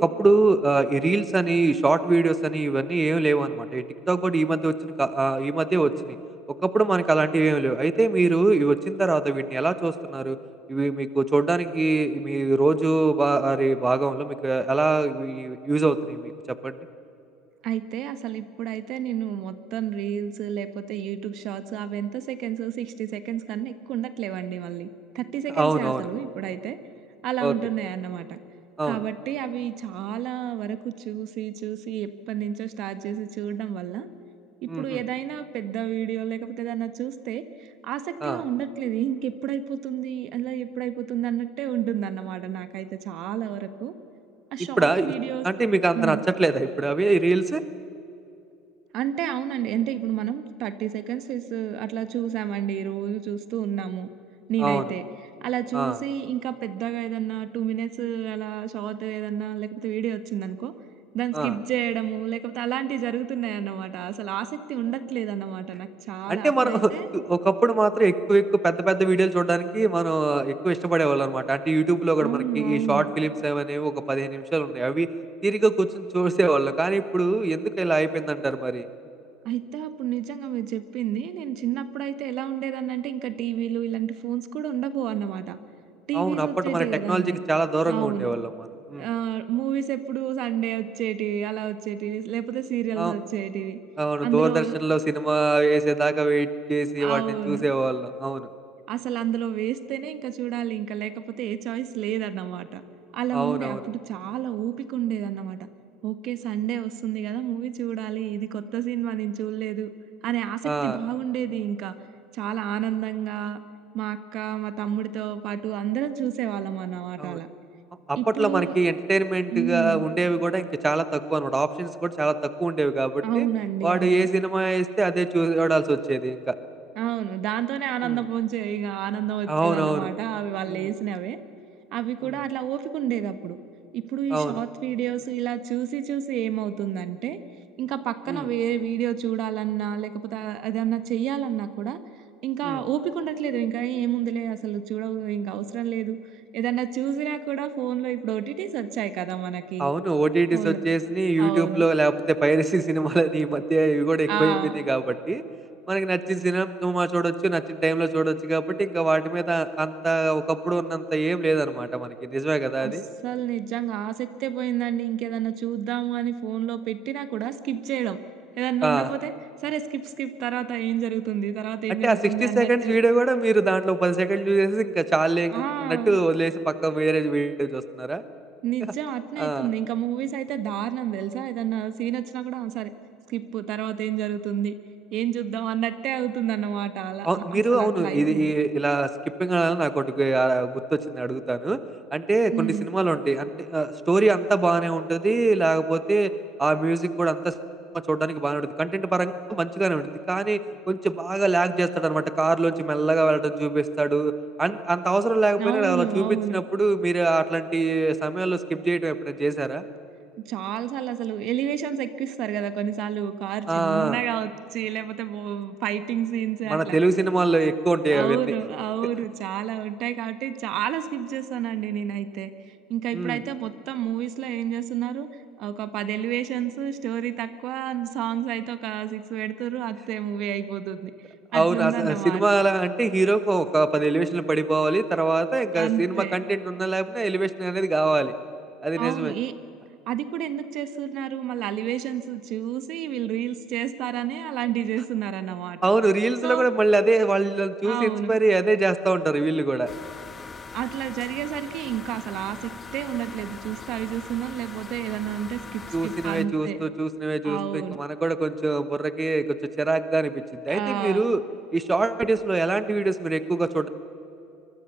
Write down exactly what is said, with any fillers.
ఒకప్పుడు ఆహ్, ఈ రీల్స్ అని, షార్ట్ వీడియోస్ అని ఇవన్నీ ఏమి లేవనమాట. ఈ టిక్‌టాక్ కూడా ఈ మధ్య వచ్చిన క ఆహ్, ఈ మధ్యే వచ్చినియి. ఒకప్పుడు మనకి అలాంటివి ఏమి లేవు. అయితే మీరు ఇవి వచ్చిన తర్వాత వీటిని ఎలా చూస్తున్నారు? ఇవి మీకు చూడడానికి మీ రోజు వారీ భాగంలో మీకు ఎలా ఇవి యూజ్ అవుతున్నాయి మీకు చెప్పండి? అయితే అసలిప్పుడైతే నేను మొత్తం రీల్స్ లేపోతే YouTube shorts అవెంత seconds sixty seconds కన్నా ఎక్కువ ఉండట్లేవండి మళ్ళీ. థర్టీ సెకండ్సే అవునవును. అసలు ఇప్పుడైతే. అలా ఓకే. ఉంటున్నాయన్నమాట. అవును. కాబట్టి అవి చాలా వరకు చూసి, చూసి ఎప్పటినుంచో స్టార్ట్ చేసి చూడడం వల్ల, ఇప్పుడు హుహు. ఏదైనా పెద్ద వీడియో లేకపోతే ఏదన్నా చూస్తే ఆసక్తిగా ఆ! ఉండట్లేదు. ఇంకెప్పుడైపోతుంది, అలా ఎప్పుడైపోతుంది అన్నట్టే ఉంటుందన్నమాట నాకైతే చాలా వరకు. ఆ ఇప్పుడా? షార్ట్ ఇప్ వీడియోస్ అంటే మీకంత హ్మ్. నచ్చట్లేదా ఇప్పుడు అవి రీల్స్? అంటే అవునండి. అంటే ఇప్పుడు మనం థర్టీ సెకండ్స్ ఇస్ అట్లా చూసామండి. రోజు చూస్తూ ఉన్నాము. అవును. నేనైతే. అలా ఆ! చూసి ఇంకా పెద్దగా ఏదన్నా టూ మినిట్స్ అలా షార్ట్ ఏదన్నా లేకపోతే వీడియో వచ్చిందనుకో, దాన్ని ఆ! స్కిప్ జేయడము, లేకపోతే అలాంటివి జరుగుతున్నాయన్నమాట. అసలు ఆసక్తి ఉండట్లేదన్నమాట నాకు చాలా. అంటే మనం అప్పుడైతే ఒకప్పుడు మాత్రం ఎక్కువ, ఎక్కువ పెద్ద, పెద్ద వీడియోలు చూడడానికి మనం ఎక్కువ ఇష్టపడేవాళ్ళనమాట. అంటే యూట్యూబ్‌లో గూడా మనకి అవును. ఈ అవును. షార్ట్ ఫిలిమ్స్ అవనేవి ఒక పదిహేను నిమిషాలున్నాయి. అవి తీరిగ్గా కూర్చొని చూసేవాళ్ళం. కానీ ఇప్పుడు ఎందుకు ఇలా అయిపోయిందంటారు మరి? అయితే అప్పుడు నిజంగా మీరు చెప్పింది. నేను చిన్నప్పుడైతే ఎలా ఉండేదాన్నంటే ఇంకా టీవీలు ఇలాంటి ఫోన్స్ కూడా ఉండపోవన్నమాట. అవును. టీవీలు అప్పట్లో మన వచ్చేటివి గదండీ! టెక్నాలజీకి చాలా దూరంగా అవును. ఉండేవాళ్ళం మనం. హ్మ్. ఆహ్, మూవీస్ ఎప్పుడు సండే వచ్చేటివి, అలా వచ్చేటివి. లేపోతే సీరియల్స్ అవు వచ్చేటివి. అవును. అందులో దూరదర్శన్‌లో సినిమా యేసేదాకా వెయిట్ చేసి వాటిని అవును. చూసేవాళ్ళం. అవును. అసలందులో వేస్తేనే ఇంక చూడాలి. ఇంక లేకపోతే ఏ చాయిస్ లేదన్నమాట. అలా ఉండే. అవునవును. అప్పుడు చాలా ఓపికుండేదన్నమాట. ఓకే. సండే వస్తుంది గదా! మూవీ చూడాలి. ఇది కొత్త సినిమా నేను చూడలేదు అనే ఆసక్తి ఆ! బాగుండేది ఇంకా. చాలా ఆనందంగా మా అక్క, మా తమ్ముడితో పాటు అందరం చూసేవాళ్ళమన్నమాట అవును. అలా. అ అప్పట్లో ఇప్పుడు మనకి ఎంటర్‌టైన్‌మెంట్‌గా హ్మ్. ఉండేవి గూడా ఇంక చాలా తక్కువనమాట. ఆప్షన్స్ కూడా చాలా తక్కువుండేవి కాబట్టి, అవునండి. వాడు ఏ అవును. సినిమా యేస్తే అదే చూడాల్సొచ్చేది ఇంక. అవును. దాంతోనే ఆనందం హ్మ్. పొంచే ఇగ ఆనందం అవునవును. వచ్చేదన్నమాట. అవి హ్మ్. వాళ్ళేసినవే. అవి కూడా హ్మ్. అట్లా ఓపికుండేదప్పుడు. ఇప్పుడు ఈ అవును. షార్ట్ వీడియోస్ ఇలా చూసి చూసి ఏమవుతుందంటే, ఇంకా పక్కన హ్మ్. వేరే వీడియో చూడాలన్నా, లేకపోతే ఆహ్, ఏదన్నా చెయ్యాలన్నా కూడా ఇంకా హ్మ్. ఓపికుండట్లేదు. ఇంకా ఏముందిలే అసలు చూడవు ఇంక అవసరం లేదు. ఏదన్నా చూసినా కూడా ఫోన్‌లో ఇప్పుడు ఓటీటీస్ వచ్చాయి కదా! మనకి అవును. ఓటీటీస్ ఫోన్‌లో. వచ్చేసినియి. అవును. యూట్యూబ్‌లో లేపోతే పైరసీ సినిమాలని ఈ మధ్య ఇవి గూడా ఆ! ఎక్కువైపోయినియి గాబట్టి, మనకి నచ్చిన సినిమా చూడొచ్చు, నచ్చిన టైంలో చూడొచ్చు గాబట్టి, ఇంకా వాటి మీద అంత ఒకప్పుడు ఉన్నంత ఏం లేదనమాట మనకి. నిజమే గదా అది? అస్సలు నిజంగా ఆసక్తే పోయిందండి. ఇంకేదన్నా చూద్దాము అని ఫోన్‌లో పెట్టినా కూడా స్కిప్ చేయడం. ఏదన్నా ఆ! ఉండకపోతే సరే స్కిప్ స్కిప్ తర్వాత ఏం జరుగుతుంది? తర్వాత ఏం అంటే ఆ జరుగుతుంది? అరవై సెకండ్స్ అన్నట్టే వీడియో గూడా మీరు దాంట్లో పది సెకండ్లు చూసేసి ఇంకా చాలులే ఇంక అన్నట్టు ఆ! వదిలేసి పక్క వేరే వీడియో చూస్తున్నారా? నిజం అట్నే ఆ! అయితుంది. ఇంకా మూవీస్ అయితే దారుణం తెలుసా? ఏదన్నా సీనొచ్చినా కూడా ఆ! సరే స్కిప్ తర్వాత ఏం జరుగుతుంది? ఏం చూద్దాం? అన్నట్టే అవుతుందన్నమాట అలా. అవును. మీరు అవును. అసలట్లా ఇది ఈ అయితుంది. ఇలా స్కిప్పింగ్ అనంగానే నాకోటి గు ఆహ్, గుర్తొచ్చింది అడుగుతాను. అంటే కొన్ని హ్మ్. సినిమాలుంటాయి. అంటే ఆహ్, స్టోరీ అంతా బానే ఉంటది. లేకపోతే ఆ మ్యూజిక్ కూడా అంతా సినిమా చూడడానికి బానే ఉంటది. కంటెంట్ పరంగా మంచిగానే ఉండిద్ది. కానీ కొంచెం బాగా లాగ్ చేస్తాడనమాట. కార్‌లోంచి మెల్లగా వెళ్ళడం చూపిస్తాడు. అన్ అంత అవసరం లేకపోయినా అలా అవును. అవును. చూపించినప్పుడు మీరు అట్లాంటి సమయాల్లో స్కిప్ చేయడం ఎప్పుడైనా చేశారా? చాలా సార్లసలు ఎలివేషన్స్ ఎక్కిస్తారు గదా! కొన్నిసార్లు కారు ఆ! ఆ! చిన్నగా వచ్చి, లేపోతే బో ఫైటింగ్ సీన్స్ మన అట్లా. తెలుగు సినిమాల్లో ఎక్కువుంటాయి అవన్నీ. అవును. అవును. చాలా ఉంటాయి కాబట్టి, చాలా స్కిప్ చేశానండి నేనైతే. ఇంకా హ్మ్. ఇప్పుడైతే మొత్తం మూవీస్‌లో ఏం చేస్తున్నారు, ఒక పది ఎలివేషన్స్, స్టోరీ తక్కువ, సాంగ్స్ అయితే ఒక ఆరు పెడుతుర్రు, అంతే మూవీ అయిపోతుంది. అవును. అస అట్లుందన్నమాట. సినిమాల అంటే హీరోకి ఒక పది ఎలివేషన్‌లు పడిపోవాలి. తర్వాత ఇంకా సినిమా అంతే. కంటెంట్ ఉన్నా లేకపోయినా ఎలివేషన్ అనేది గావాలి. అది అవును. నిజమే. ఏ అది కూడా ఎందుకు చేస్తున్నారు? మళ్ళీ ఎలివేషన్స్ చూసి వీళ్ళు రీల్స్ చేస్తారనే అలాంటివి చేస్తున్నారన్నమాట. అవును. సో రీల్స్‌లో గూడా మళ్ళీ అదే వాళ్ళని చూసి అవును. ఇన్‌స్పైర్ అయ్యి అదే చేస్తా ఉంటారు వీళ్ళు గూడా. అట్లా జరిగేసరికి ఇంకా అసలు ఆసక్తే ఉండట్లేదు. చూస్తే అవి చూస్తున్నాం, లేకపోతే ఏదన్నా ఉంటే స్కిప్ స్కిప్ చూసినవే అంతే. చూస్తూ, చూసినవే చూస్తూ ఇంక అవును. మనకు కూడా కొంచెం బుర్రకి కొంచెం చిరాకుగా అనిపిచ్చిద్ది. అయితే మీరు ఆ! ఈ షార్ట్ వీడియోస్‌లో ఎలాంటి వీడియోస్ మీరు ఎక్కువగా చూడ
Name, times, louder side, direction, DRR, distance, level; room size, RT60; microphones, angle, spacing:
voice 1, 0.0-6.2 6.6-10.4 10.7-16.8 25.6-26.0 27.4-27.5 28.8-29.0 34.7-35.0 38.2-38.4 44.6-45.1 45.4-47.6 54.6-54.8 55.7-56.0 61.3-61.5 66.3-75.1 75.4-78.9 86.1-89.1 93.0-93.1 94.0-98.5 103.3-103.8 110.6-111.0 117.2-117.4 118.1-123.5 123.8-126.6 128.0-128.2 129.5-130.1 130.7-130.9 132.2-132.4 134.3-134.6 138.3-138.4 142.6-142.8 149.8-155.4 155.9-163.0 168.8-169.1 171.9-178.2 179.4-179.7 187.2-189.1 189.4-191.8 192.1-196.3 196.6-197.5 197.9-200.6 200.9-204.3 204.6-209.8 213.7-214.2 216.7-218.4 223.1-223.4 231.5-238.3 238.8-239.3 245.8-249.9 255.9-261.4 261.7-263.9, right 3 dB, 15° right, 12 dB, 1.2 m, -23 dB
voice 2, 17.6-24.9 25.1-26.8 27.2-28.4 28.9-34.1 34.6-43.9 44.5-45.5 45.9-46.2 48.9-54.1 54.5-55.0 55.4-60.7 61.1-67.2 72.2-73.1 79.4-85.6 86.1-87.4 87.9-88.3 89.0-93.8 94.2-94.8 97.0-97.7 98.9-102.8 103.1-105.6 106.0-109.9 110.2-111.9 112.3-113.6 113.9-117.5 118.2-118.8 119.5-120.0 123.2-124.3 126.9-131.4 131.9-133.6 133.9-137.4 137.8-142.0 142.4-146.2 146.5-149.9 150.5-150.8 151.4-151.8 154.3-154.7 162.8-162.9 163.2-168.2 168.6-169.3 169.6-173.0 175.5-176.2 178.6-182.9 183.3-184.7 185.1-188.5 192.5-192.9 205.6-206.6 210.4-217.0 218.1-225.3 225.6-231.1 231.5-232.4 235.7-236.3 239.0-239.5 240.1-245.8 246.4-246.6 247.8-248.4 250.7-256.8 257.4-258.0 260.7-261.3, right 10 dB, 60° right, 12 dB, 1.4 m, -29 dB
sound 1, 249.9-256.4, left 4 dB, 30° left, 1.6 m, -41 dB
24.0 x 21.5 x 7.0 m, 2.7 s
supercardioid pair, 90°, 0 cm